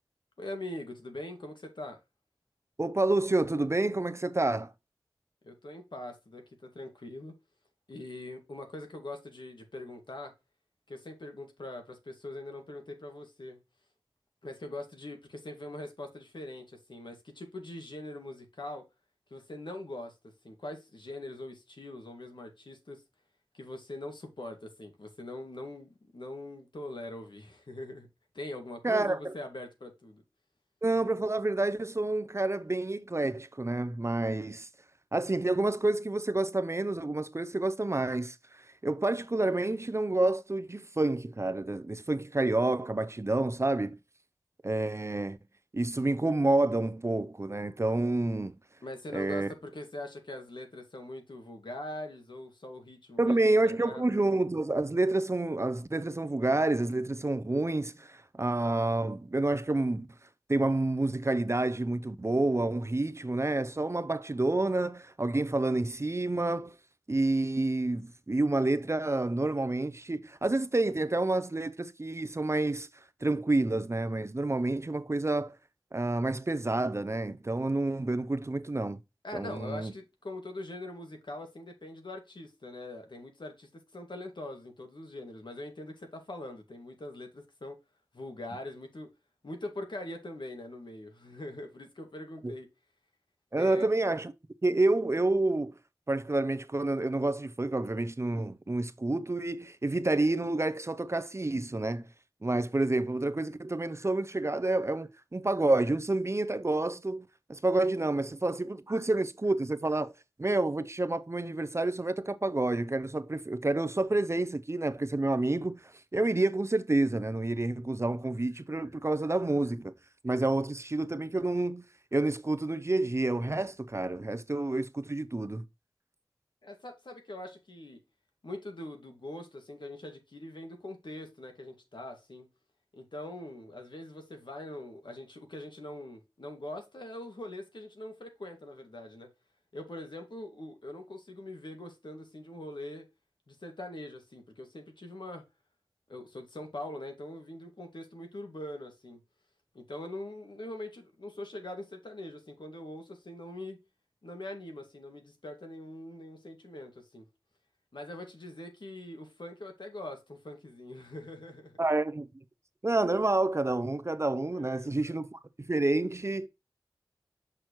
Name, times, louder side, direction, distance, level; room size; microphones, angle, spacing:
voice 1, 0.4-2.0 5.4-7.4 7.9-10.3 10.9-13.6 14.4-18.9 19.3-20.2 20.4-23.0 23.5-28.1 28.3-30.2 48.8-53.4 53.6-54.0 79.2-87.8 88.1-89.1 89.4-92.7 93.6-93.9 126.6-128.0 128.4-132.5 132.9-139.3 139.7-143.1 143.5-145.5 146.1-149.2 149.7-153.8 154.2-157.3 157.9-161.9 164.5-165.2, left 1 dB, 70° left, 2.1 m, -42 dB
voice 2, 2.8-4.7 28.8-29.3 30.8-34.7 35.1-38.4 38.8-44.0 44.6-45.4 45.7-48.5 49.1-49.5 53.2-60.1 60.5-66.7 67.1-72.9 73.2-75.6 75.9-79.0 79.3-79.9 92.4-92.5 93.5-94.3 94.6-95.7 96.1-102.1 102.4-110.1 110.4-119.9 120.2-121.8 122.1-125.6 161.8-162.3 162.8-166.5, right 2 dB, 35° right, 0.7 m, -29 dB
6.1 x 6.0 x 3.1 m
wide cardioid pair, 50°, 8 cm